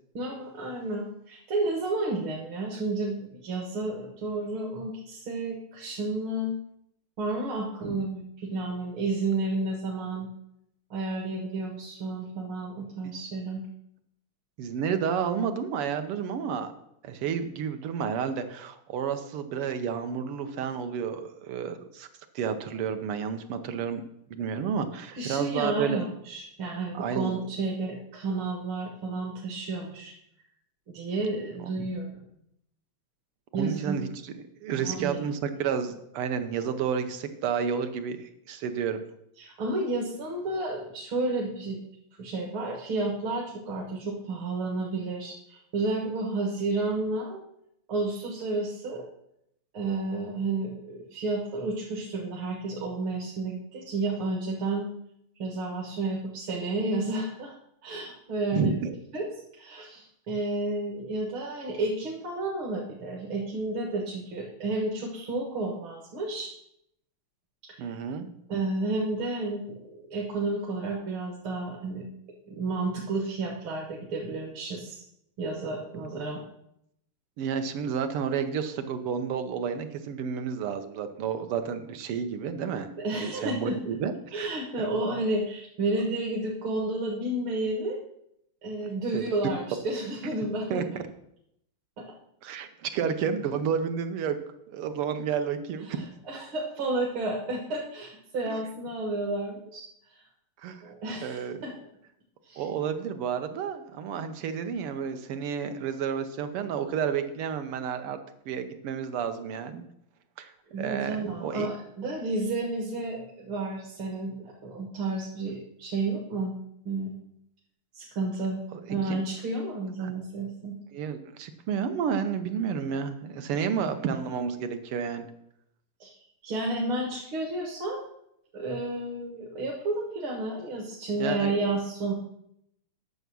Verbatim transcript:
Aynen. De ne zaman gidelim ya? Şimdi yaza doğru mu gitsek, kışın mı? Var mı aklında bir plan? Hani izinlerin ne zaman ayarlayabiliyor musun falan o tarz şeyler. İzinleri daha almadım, ayarlarım ama şey gibi bir durum var herhalde, orası biraz yağmurlu falan oluyor e, sık sık diye hatırlıyorum ben, yanlış mı hatırlıyorum bilmiyorum ama Kışın biraz daha böyle yağmıyormuş. Yani hani bu aynı. kon şeyde kanallar falan taşıyormuş diye duyuyorum. Onun için hani Yazın hiç riske daha iyi. atmasak, biraz aynen yaza doğru gitsek daha iyi olur gibi hissediyorum. Ama yazında şöyle bir şey var. Fiyatlar çok artıyor, çok pahalanabilir. Özellikle bu Haziran'la Ağustos arası e, hani fiyatlar uçmuş durumda. Herkes o mevsimde gittiği için ya önceden rezervasyon yapıp seneye yaza ayarlayabiliriz. E, Ya da hani Ekim falan olabilir. Ekim'de de çünkü hem çok soğuk olmazmış. Hı hı. Ee, hem de hani ekonomik olarak biraz daha hani mantıklı fiyatlarda gidebilirmişiz yaza nazaran. Yani şimdi zaten oraya gidiyorsak o gondol olayına kesin binmemiz lazım zaten. O zaten şeyi gibi değil mi? Bir sembol gibi. Ve o hani Venedik'e gidip gondola binmeyeni e, Dövüp dövüyorlarmış diye duydum ben. çıkarken gondola bindin mi? Yok. O zaman gel bakayım. Falaka seansını alıyorlarmış. Ee, o olabilir bu arada, ama hani şey dedin ya, böyle seneye rezervasyon falan, da o kadar bekleyemem ben, ar- artık bir gitmemiz lazım yani. Ee, Tamam. o e- Aa, da vize mize var senin. O tarz bir şey yok mu? Hani sıkıntı. o Hemen Ekim çıkıyor mu vize meselesi? ya, çıkmıyor ama yani bilmiyorum ya. Seneye mi planlamamız gerekiyor yani? Yani hemen çıkıyor diyorsan e, yapalım planı yaz için veya Yani yaz son.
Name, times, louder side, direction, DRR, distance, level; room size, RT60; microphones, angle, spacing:
voice 1, 0.1-6.6 7.2-10.3 10.9-13.6 25.1-30.1 30.9-32.3 33.5-34.0 34.8-35.2 39.4-41.8 42.2-47.4 47.9-49.0 49.7-54.9 55.4-57.6 57.8-58.7 59.1-59.3 59.5-66.5 67.7-67.9 68.5-72.1 72.4-75.0 75.4-76.4 83.0-83.8 84.3-88.0 88.6-90.8 92.0-92.1 95.9-99.8 100.1-100.2 100.8-101.7 102.4-102.7 110.7-116.6 116.9-117.1 117.9-118.6 118.9-120.8 126.0-126.1 126.4-128.1 128.5-132.1, right 2 dB, 65° right, -1 dB, 2.3 m, -31 dB
voice 2, 14.6-16.7 17.0-22.1 22.4-24.0 24.3-26.0 26.9-27.3 33.5-34.3 34.6-39.0 58.5-59.0 67.8-68.3 77.4-84.5 89.1-89.2 90.7-90.8 92.4-94.4 94.7-96.0 98.5-98.6 100.6-100.8 101.2-101.6 102.6-109.8 110.4-110.5 110.8-111.7 118.7-118.8 120.0-120.1 120.9-125.3 131.2-131.6, right 7 dB, 85° right, 9 dB, 1.9 m, -31 dB
10.5 x 6.8 x 6.2 m, 0.76 s
omnidirectional pair, 2.4 m